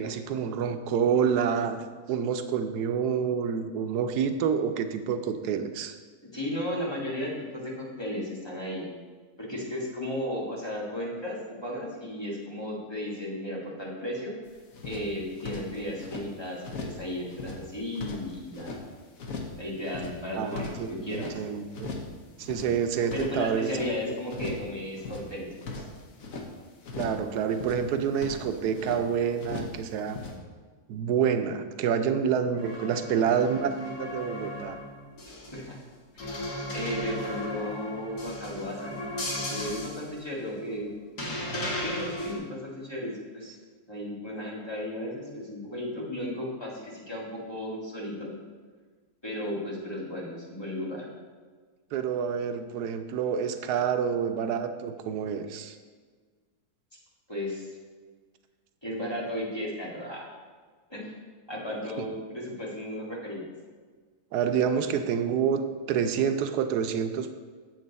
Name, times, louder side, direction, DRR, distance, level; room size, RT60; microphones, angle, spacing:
voice 1, 0.0-6.0 20.4-22.0 22.4-23.9 24.4-24.6 27.0-30.2 30.9-34.8 51.9-55.8 62.0-62.1 64.3-67.3, right 7 dB, 85° right, 8 dB, 1.2 m, -28 dB
voice 2, 6.3-8.9 9.4-14.3 14.8-18.7 19.6-21.4 23.1-25.9 35.5-35.8 36.1-39.0 39.5-40.9 41.8-43.6 43.9-48.3 49.2-51.1 57.3-57.7 58.8-60.2 60.9-61.1 61.5-63.5, left 1 dB, 15° left, -5 dB, 1.8 m, -35 dB
sound 1, 14.5-14.6 14.7-16.3 16.6-17.0 17.3-18.8 19.2-19.6 19.8-21.4 21.7-22.1 22.4-23.9 24.3-24.7 24.9-26.5 26.8-27.2 27.5-29.0 29.4-29.8 30.0-30.4, left 3 dB, 65° left, 1.4 m, -39 dB
sound 2, 32.6-35.8 36.2-40.8 41.2-42.4, left 1 dB, 85° left, 2.1 m, -36 dB
7.7 x 7.3 x 4.1 m, 1.5 s
omnidirectional pair, 1.6 m